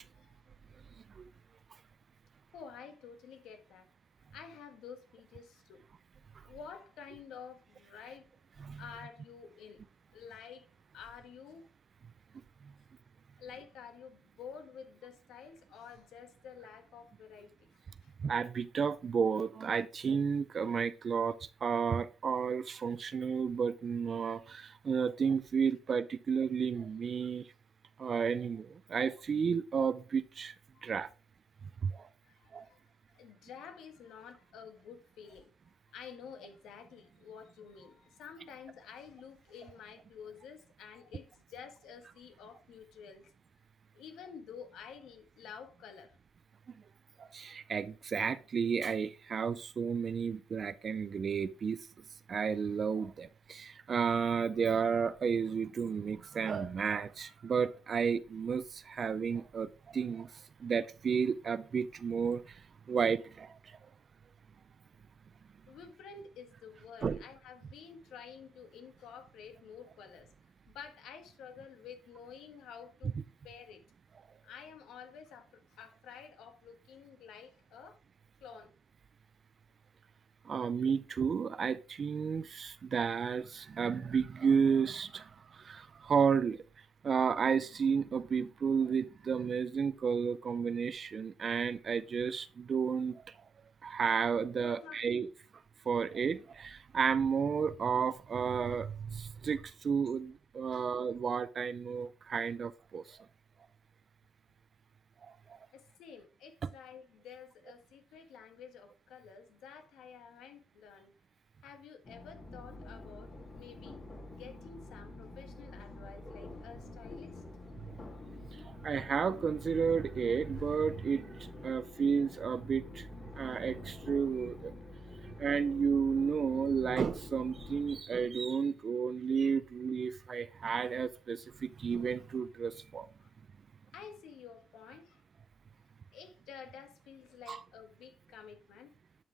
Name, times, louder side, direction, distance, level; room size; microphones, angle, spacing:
voice 1, 2.5-3.9 4.3-5.8 6.4-8.3 8.8-9.8 10.1-10.7 10.9-11.6 13.4-17.7 18.0-18.1 30.7-30.9 32.2-32.8 33.1-35.5 35.9-43.3 43.9-46.2 48.3-48.4 65.7-70.3 70.7-73.1 73.4-73.8 74.4-78.0 78.4-78.7 88.9-89.0 94.6-95.1 100.7-100.9 105.7-111.1 111.6-114.0 114.3-117.4 125.1-125.2 133.2-133.3 133.9-135.2 136.1-138.9, left 7 dB, 85° left, 1.5 m, -51 dB
voice 2, 18.2-27.5 28.0-30.5 30.8-31.1 31.8-32.1 32.5-32.7 47.2-51.9 52.3-60.3 60.6-62.6 62.9-63.8 67.0-67.2 80.5-85.3 85.6-86.6 87.0-93.3 93.8-95.3 95.9-103.2 105.2-105.3 118.7-123.1 123.4-124.7 125.4-133.1 137.5-137.6, right 6 dB, 45° right, 0.5 m, -32 dB
Im Bähnli, 112.0-128.0, left 2 dB, 40° left, 2.7 m, -48 dB
11.0 x 5.9 x 3.5 m
cardioid pair, 105°, 0 cm